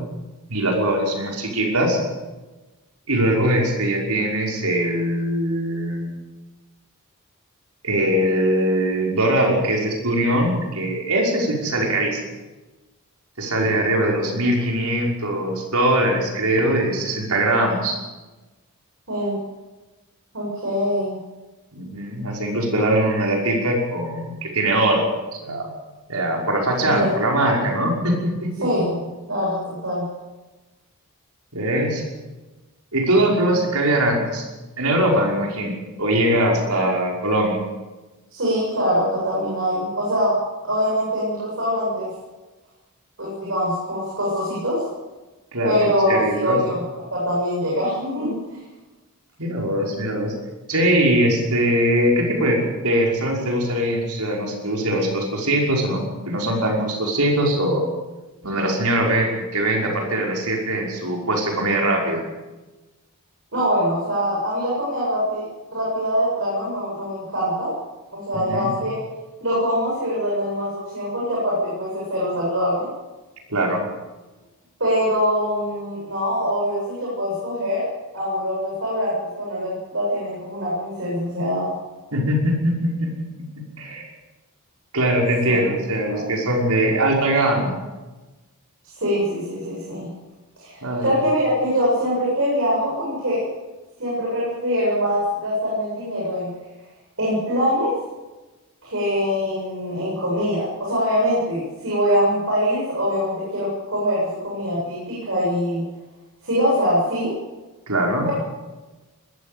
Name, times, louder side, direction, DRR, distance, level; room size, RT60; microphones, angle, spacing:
voice 1, 0.5-2.0 3.1-6.1 7.8-12.2 13.4-18.0 21.7-25.0 25.3-25.7 26.1-28.7 31.5-32.0 32.9-34.5 34.8-37.6 45.5-46.6 49.4-50.3 50.7-57.8 58.4-62.2 68.5-68.7 73.5-73.8 82.1-83.1 83.8-84.0 84.9-87.8 90.8-91.1 107.9-108.3, right 1 dB, 90° right, 0 dB, 5.7 m, -21 dB
voice 2, 19.1-19.4 20.3-21.2 26.8-27.2 28.6-29.0 29.3-30.0 38.3-40.4 40.6-42.1 43.2-44.8 45.6-46.8 47.1-48.6 63.5-65.4 65.7-67.7 68.3-69.0 69.4-72.9 74.8-77.8 78.1-81.7 85.5-85.7 86.1-86.2 89.0-90.1 90.6-93.4 94.0-96.5 97.2-97.9 98.8-105.8 106.4-107.3 108.2-108.3, equal, 60° right, -5 dB, 8.0 m, -23 dB
21.0 x 14.0 x 9.2 m, 1.2 s
head